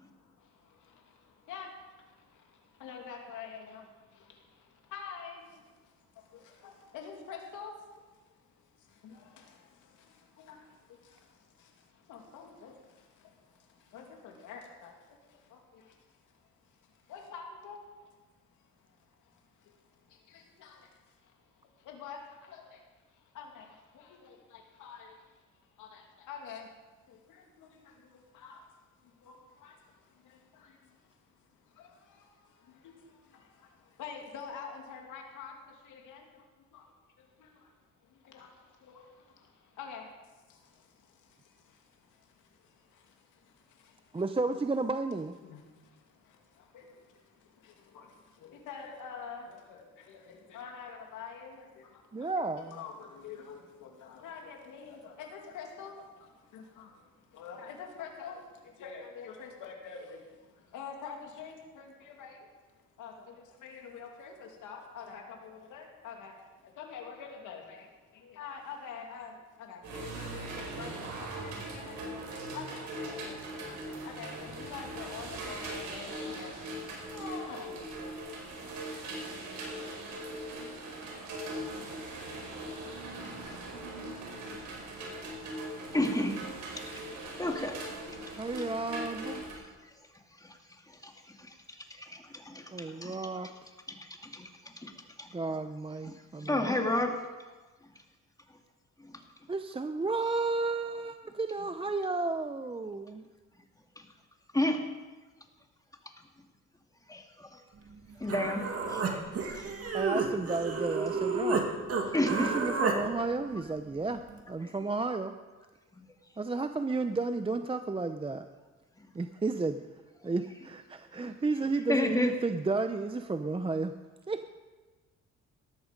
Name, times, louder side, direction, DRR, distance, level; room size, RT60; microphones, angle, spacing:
voice 1, 0.0-18.2 18.6-25.5 25.8-26.7 27.1-36.9 37.2-44.2 45.4-77.7, left 6 dB, 85° left, 1 dB, 2.7 m, -48 dB
voice 2, 44.1-45.3 52.1-52.8 83.2-83.7 88.4-89.4 92.7-93.5 95.3-96.7 99.5-103.2 109.9-111.6 112.3-115.3 116.4-118.5 119.1-119.8 120.2-123.9 124.3-124.4, right 3 dB, 20° right, 8 dB, 0.7 m, -32 dB
sound 1, 69.8-89.5, right 1 dB, 75° right, 5.2 m, -40 dB
voice 3, 85.9-86.4 87.4-88.2 90.4-90.6 91.0-91.1 91.4-91.5 92.0-93.2 93.9-94.0 94.3-94.4 94.8-94.9 95.2-95.3 96.0-96.1 96.4-97.2 99.0-99.1 104.0-104.1 104.5-104.8 107.1-107.6 108.2-109.2 109.5-110.0 112.1-112.5 114.6-114.7 121.2-121.3 121.9-122.3, left 1 dB, 10° left, 3 dB, 2.2 m, -31 dB
Human voice, 107.9-108.0 108.3-111.6 111.9-113.0, right 4 dB, 50° right, 2.6 m, -31 dB
18.0 x 13.5 x 5.3 m, 1.3 s
cardioid pair, 90°, 30 cm